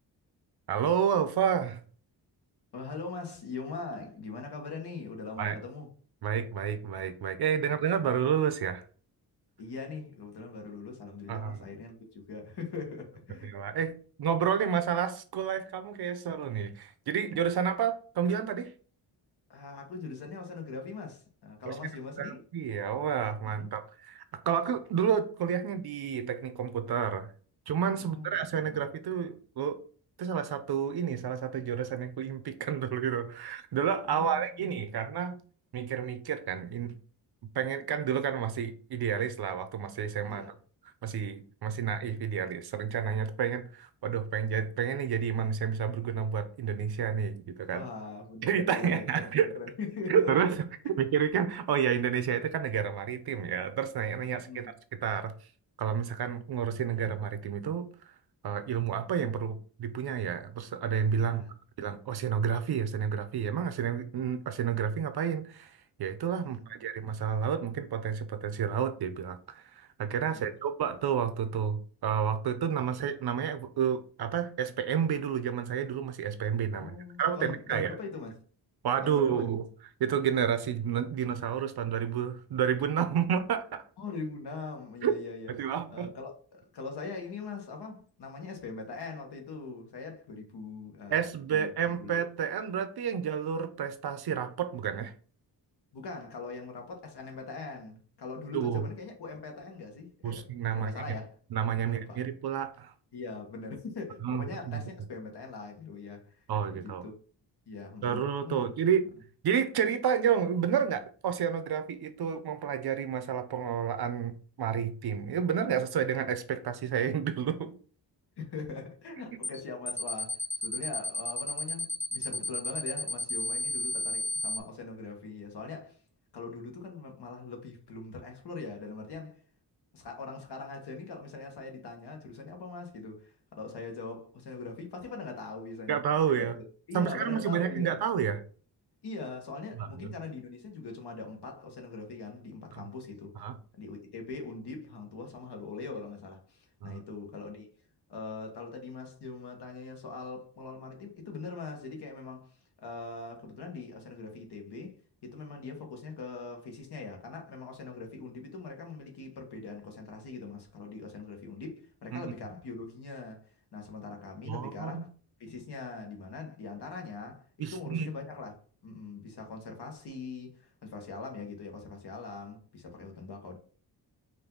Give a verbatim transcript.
Halo, Alfa. Oh, halo Mas Yoma, gimana kabarnya nih? Udah lama gak Baik, ketemu. baik, baik, baik, baik. Eh, dengar-dengar baru lulus ya? Iya nih, kebetulan baru lulus, alhamdulillah Ah, ngerasainnya lulus juga. alhamdulillah. Eh, ngobrol nih masalah school life kamu kayak seru nih. Jadi, jurusan apa kamu bilang tadi? Ah, aku jurusannya oceanografi Mas. Nah, kalau Mas Yoma sendiri? Oceanografi ya, wah mantap. Kalau aku dulu kuliahnya di teknik komputer. Cuman sebenarnya Oh, oceanografi itu lo itu salah satu ini, salah satu jurusan yang kuimpikan dulu itu. Dulu awalnya oh, gini, karena mikir-mikir kan, in- pengen kan dulu kan masih idealis lah waktu masih S M A kan. iya. Masih masih naif idealis. Rencananya tuh pengen, waduh pengen jadi, pengen nih jadi manusia yang bisa berguna buat Indonesia nih, gitu kan. Wah, bener, Ceritanya. keren, keren, keren, keren. Terus mikir-mikir, oh ya Indonesia itu kan negara maritim ya. Terus nanya-nanya Hmm, sekitar-sekitar. Kalau misalkan ngurusin negara maritim itu eh, ilmu apa yang perlu dipunya ya? Terus ada yang bilang iya. bilang oceanografi, oceanografi. Emang oceano- mm, oceanografi ngapain? Ya itulah Hmm, mempelajari masalah laut, mungkin potensi-potensi laut dia bilang. Akhirnya saya iya. coba tuh waktu tuh. Eh, waktu itu nama saya namanya eh, apa? S P M B dulu zaman saya dulu masih S P M B namanya. Oh, Sekarang tahun T B K tahun ya. berapa itu Mas? Tahun Waduh, berapa itu? itu generasi dino- dinosaurus tahun dua ribu, dua ribu enam. Oh, dua ribu enam. Iya, iya, iya. Masih Eh, lama. kalau kalau saya ini Mas, apa namanya S B M P T N waktu itu. Saya dua ribu tujuh belas. S B M P T N berarti yang jalur prestasi raport bukan ya? Bukan, kalau yang merapot S N M P T N. Kalau dulu tuh zamannya Tuh, kayaknya U M P T N nggak sih? bus Kayak kalau nggak namanya salah ya. namanya Aku lupa. mirip-mirip pula. Iya, bener. Pokoknya tesnya Hmm. S B M P T N lah gitu ya. Oh gitu. Gitu. Iya, mm. Baru tuh. Oh, Jadi jadi ceritanya bener nggak oceanografi itu mempelajari masalah pengelolaan maritim? Itu bener nggak sesuai dengan ekspektasi saya yang dulu? oke siap Mas. Wah, sebetulnya eh, apa namanya? Bisa kebetulan banget ya Mas Yoma ini dulu tertarik sama oceanografi ya. Soalnya kalau dulu tuh kan malah lebih belum tereksplor ya, dalam artian seka- orang sekarang aja nih kalau misalnya saya ditanya jurusannya apa Mas gitu, kalau saya jawab oceanografi pasti pada nggak tahu biasanya. Nggak tahu ya. Iya, Sampai pada sekarang nggak masih tahu banyak yang gitu. nggak tahu ya. Iya, soalnya mungkin karena di Indonesia juga cuma ada empat oceanografi kan, di empat kampus gitu. Hah? Di U I T B, Undip, Hang Tuah, sama Halu Oleo kalau nggak salah. Nah itu, kalau di, eh, kalau tadi Mas Joma tanya soal pengelolaan maritim, itu bener Mas. Jadi kayak memang, eh, kebetulan di oceanografi I T B, itu memang dia fokusnya ke fisiknya ya. Karena memang oceanografi Undip itu mereka memiliki perbedaan konsentrasi gitu Mas. Kalau di oceanografi Undip, mereka lebih ke arah Hmm. biologinya. Nah, sementara kami lebih ke arah Oh, fisiknya, di mana diantaranya itu ngurusinnya bisnis. banyak lah. Mm, bisa konservasi konservasi alam ya gitu ya, konservasi alam bisa pakai hutan bakau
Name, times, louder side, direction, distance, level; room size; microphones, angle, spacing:
voice 1, 0.7-1.8 5.4-5.6 6.2-8.8 11.3-11.6 13.4-18.7 21.7-21.8 22.2-27.3 27.7-29.8 30.2-35.4 35.7-37.0 37.5-40.4 41.0-47.8 48.4-49.5 50.1-54.7 55.0-55.3 55.8-57.9 58.4-61.4 61.8-65.7 66.0-77.9 78.8-79.6 80.0-83.8 85.0-85.1 85.5-86.1 91.1-95.1 98.5-98.8 100.2-100.9 101.5-102.9 104.2-104.8 106.5-107.0 108.0-109.1 109.4-117.7 135.9-136.5 136.9-138.4 139.8-139.9 142.7-142.8 143.4-143.6 146.8-147.0 162.1-162.2 164.5-165.0 167.6-168.1, right 8 dB, 65° right, 0.7 m, -30 dB
voice 2, 2.7-5.9 7.6-7.8 9.6-13.5 19.5-22.4 23.4-23.7 28.0-28.8 34.0-34.7 40.3-40.6 41.7-41.9 47.7-50.5 54.4-54.7 61.2-61.5 66.4-66.7 70.3-70.5 73.0-73.1 76.7-78.4 79.0-79.5 84.0-85.5 85.9-92.1 95.9-101.3 101.8-102.2 103.1-106.4 106.7-107.1 107.7-108.7 118.4-126.0 126.3-129.4 129.9-137.9 139.0-143.3 143.8-147.7 148.1-165.1 165.4-167.4 167.7-168.6 168.8-173.6, left 4 dB, 65° left, 1.4 m, -42 dB
sound 1, 119.4-119.6 119.9-124.6, left 1 dB, 5° left, 0.6 m, -32 dB
5.2 x 2.6 x 3.8 m
wide cardioid pair, 150°, 42 cm